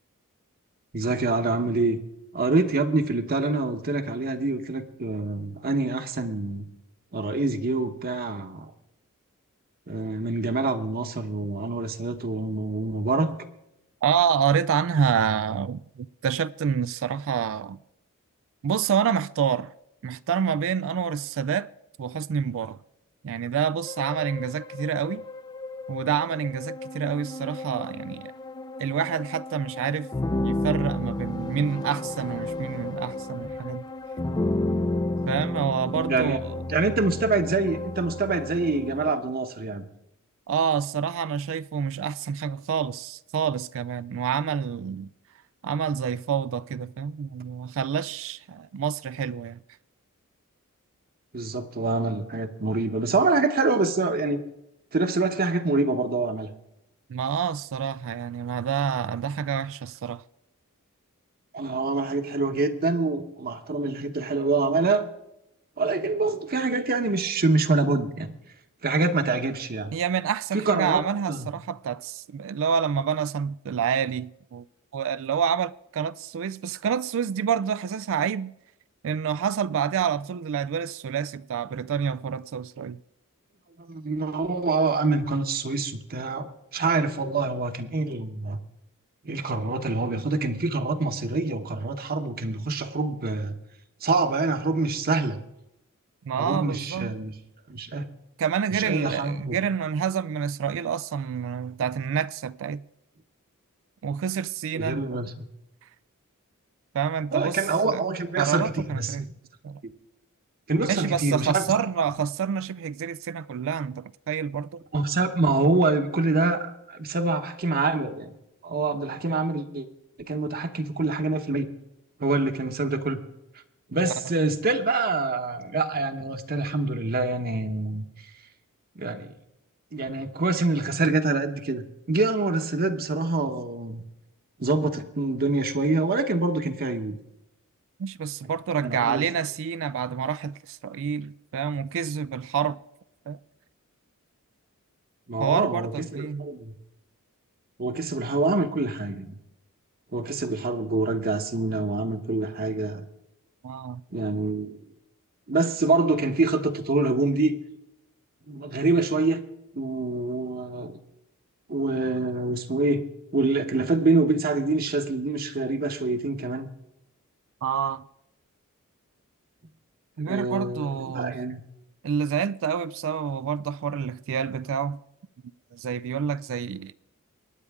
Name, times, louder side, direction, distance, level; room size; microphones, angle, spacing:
voice 1, 0.9-2.0 2.3-6.6 7.1-8.7 9.9-13.3 36.1-36.4 36.7-39.8 51.3-54.4 54.9-56.5 61.5-65.1 65.8-68.3 68.8-69.9 70.5-71.0 71.3-71.5 83.8-88.6 89.2-93.6 94.0-95.4 96.4-97.3 97.7-98.0 98.7-99.6 104.7-105.3 107.3-109.1 109.8-109.9 110.7-111.6 114.9-118.3 118.6-119.9 120.3-121.7 122.2-123.2 123.9-128.0 129.0-129.3 129.9-134.0 134.6-137.2 138.8-139.2 145.3-146.7 147.8-149.4 150.1-153.1 154.1-154.8 155.5-157.5 158.5-159.4 159.7-161.0 161.7-163.0 163.3-166.7 170.2-171.6, right 3 dB, 45° right, 1.1 m, -25 dB
voice 2, 14.0-17.8 18.6-19.7 20.0-21.7 22.0-22.8 23.2-25.2 25.9-28.3 28.8-30.1 30.4-33.9 35.3-36.6 40.5-45.1 45.6-49.6 57.1-60.2 69.9-74.6 74.9-78.5 79.0-83.0 96.2-97.1 98.4-102.8 104.0-105.2 106.9-107.6 107.8-108.0 108.4-109.2 109.6-109.8 110.8-114.8 138.0-142.8 143.3-143.4 145.4-146.5 153.6-154.0 167.6-168.0 170.2-171.4 172.0-175.0 175.7-176.9, right 7 dB, 60° right, 0.4 m, -27 dB
sound 1, 23.9-39.1, left 2 dB, 20° left, 0.5 m, -32 dB
24.0 x 9.6 x 3.6 m
head